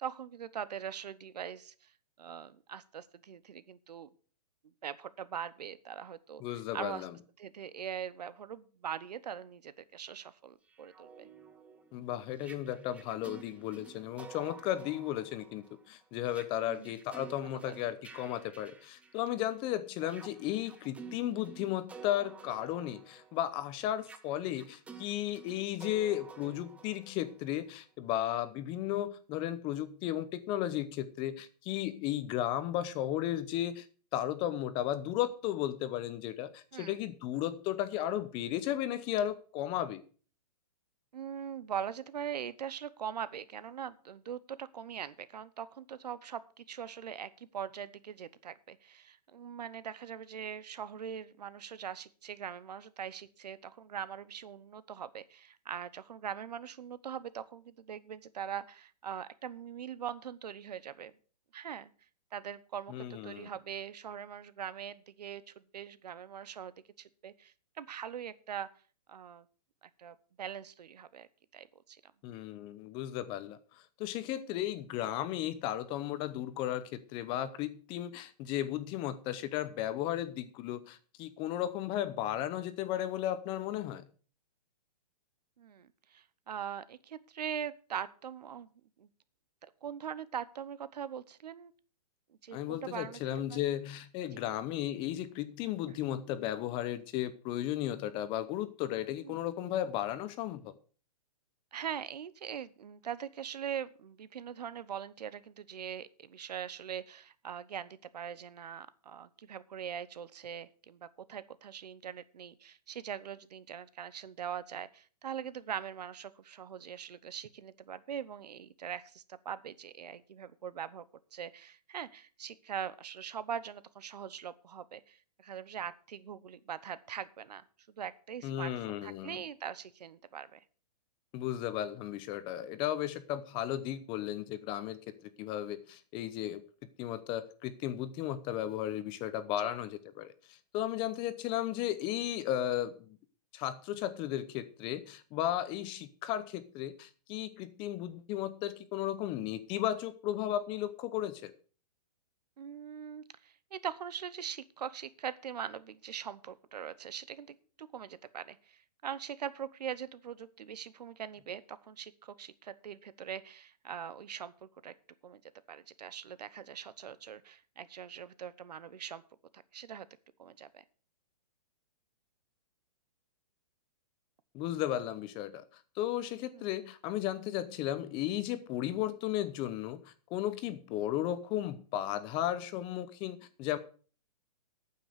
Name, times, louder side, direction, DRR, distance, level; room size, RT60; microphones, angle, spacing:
voice 1, 0.0-1.7 2.2-4.1 4.8-6.4 6.7-7.0 7.4-11.3 16.6-16.9 17.4-17.7 20.0-20.1 36.7-37.0 41.1-61.1 61.5-61.9 62.3-68.7 69.1-69.4 69.8-71.3 71.5-72.0 85.6-88.7 89.0-89.1 89.8-91.7 92.4-93.2 93.5-93.6 94.3-94.4 95.8-95.9 99.2-99.4 101.7-121.0 121.3-127.6 128.0-130.6 139.6-139.7 152.6-164.9 165.2-165.4 165.7-169.2 169.7-170.1 170.4-170.8 176.5-176.7, right 8 dB, 75° right, 17 dB, 1.0 m, -42 dB
voice 2, 6.4-7.2 11.9-33.9 34.1-40.0 62.9-63.5 72.2-73.6 74.0-84.1 92.5-100.7 128.4-129.4 131.3-135.0 135.4-136.6 137.0-140.3 140.7-143.2 143.5-151.5 174.5-175.6 176.0-183.8, left 12 dB, 25° left, 14 dB, 0.8 m, -35 dB
sound 1, 10.7-19.5 20.0-27.8, right 5 dB, 5° right, 0.6 m, -52 dB
9.2 x 7.5 x 6.5 m, 0.40 s
hypercardioid pair, 150°, 21 cm